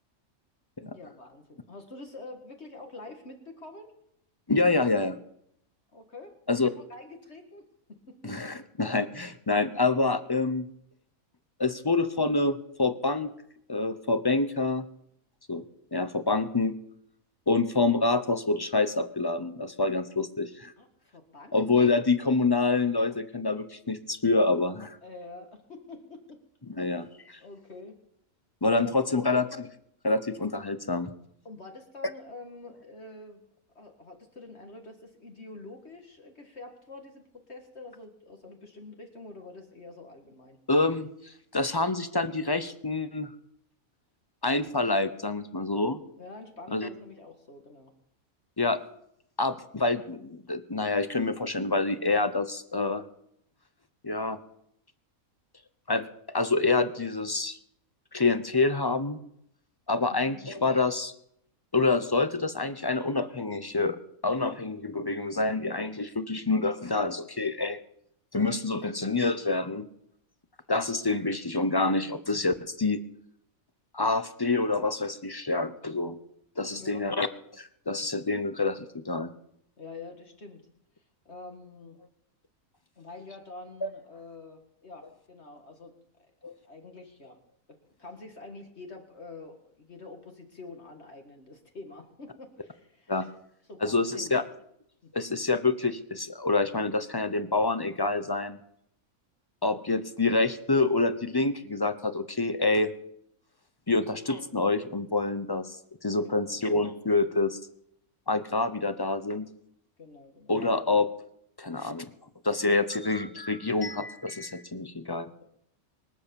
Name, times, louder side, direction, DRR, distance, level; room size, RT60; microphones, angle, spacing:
voice 1, 0.8-3.9 5.9-6.6 6.9-7.7 8.1-8.4 20.8-21.9 25.0-26.4 27.4-28.0 28.8-29.2 31.4-33.4 33.8-40.6 46.2-47.9 60.1-60.4 76.7-77.0 79.8-80.6 81.3-82.0 83.0-85.9 86.7-87.4 87.7-93.1 93.7-94.3 95.0-95.1 103.9-104.2 106.2-106.7 110.0-110.5, left 3 dB, 50° left, 4 dB, 2.0 m, -46 dB
voice 2, 4.5-5.2 6.5-6.7 8.2-10.7 11.6-13.3 13.7-14.9 15.5-15.6 15.9-16.8 17.5-20.7 21.5-25.0 26.8-27.4 28.6-29.7 30.0-31.1 40.7-43.3 44.4-46.0 46.7-46.9 48.6-48.8 49.4-53.0 54.0-54.4 55.9-56.0 56.3-57.6 58.1-59.2 59.9-61.1 61.7-67.8 68.3-69.9 70.7-73.0 73.9-76.2 76.6-77.3 77.5-79.3 83.8-83.9 86.4-86.5 93.1-93.3 93.8-94.4 95.1-98.6 99.6-102.9 103.9-105.8 106.0-107.6 108.3-109.5 110.5-111.1 111.6-112.1 112.4-115.3, left 3 dB, 25° left, 12 dB, 0.6 m, -27 dB
24.0 x 8.2 x 7.0 m, 0.73 s
omnidirectional pair, 1.5 m